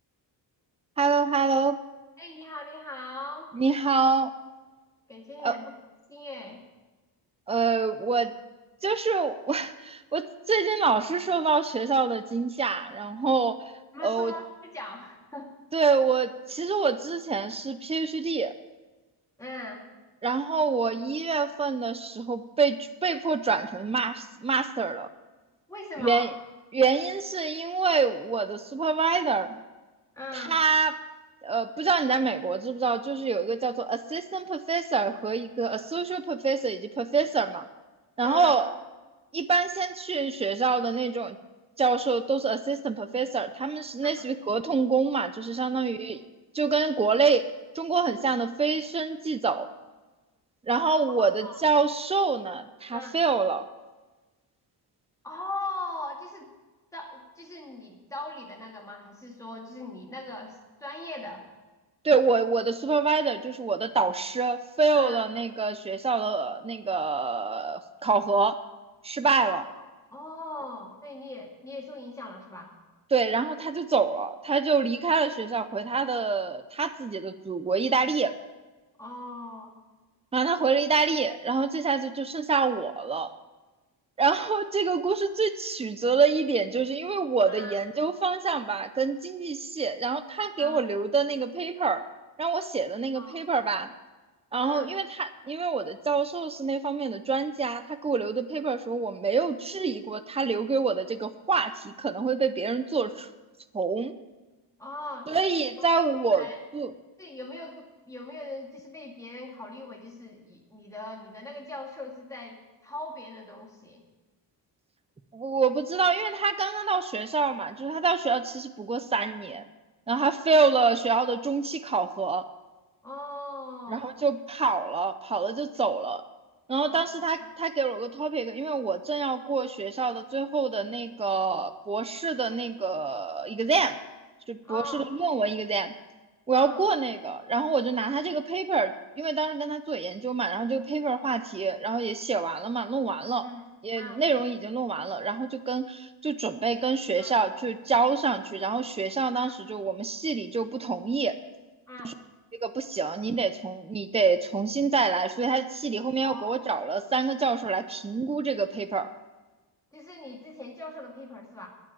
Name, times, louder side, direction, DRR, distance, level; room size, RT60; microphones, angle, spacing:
voice 1, 1.0-1.8 3.5-4.3 5.4-5.6 7.5-8.3 8.8-13.6 14.0-14.3 15.7-18.5 20.2-25.1 26.0-26.3 26.7-29.6 30.3-31.0 31.4-37.6 38.2-38.7 39.3-41.4 41.8-46.2 46.5-47.5 47.7-49.7 50.7-53.7 62.0-68.6 69.0-69.6 73.1-78.3 80.3-83.3 84.2-92.1 92.4-93.9 94.5-103.3 103.7-104.1 105.3-106.4 106.7-106.9 115.3-119.6 120.1-122.5 123.9-126.2 126.7-134.0 134.5-135.9 136.5-143.5 143.8-151.4 152.0-152.1 152.6-159.1, right 4 dB, 15° right, 11 dB, 0.5 m, -26 dB
voice 2, 2.2-3.6 5.1-5.7 6.1-6.6 13.9-15.5 19.4-19.8 25.7-26.3 30.2-30.6 38.2-38.6 44.0-44.3 51.4-51.6 52.9-53.2 55.2-56.5 56.9-60.6 60.8-61.4 64.9-65.2 69.3-72.7 79.0-79.7 85.1-85.2 87.5-87.8 90.6-90.9 93.1-93.4 94.6-94.9 104.8-105.3 105.8-106.6 107.2-114.0 123.0-124.1 126.8-127.1 127.4-127.5 132.5-132.6 134.6-135.1 136.5-136.8 141.2-141.4 143.4-143.6 143.9-144.2 147.2-147.3 149.3-149.6 151.9-152.2 156.2-156.6 159.9-161.7, left 2 dB, 10° left, 0 dB, 2.2 m, -40 dB
10.5 x 9.2 x 8.5 m, 1.2 s
cardioid pair, 155°, 41 cm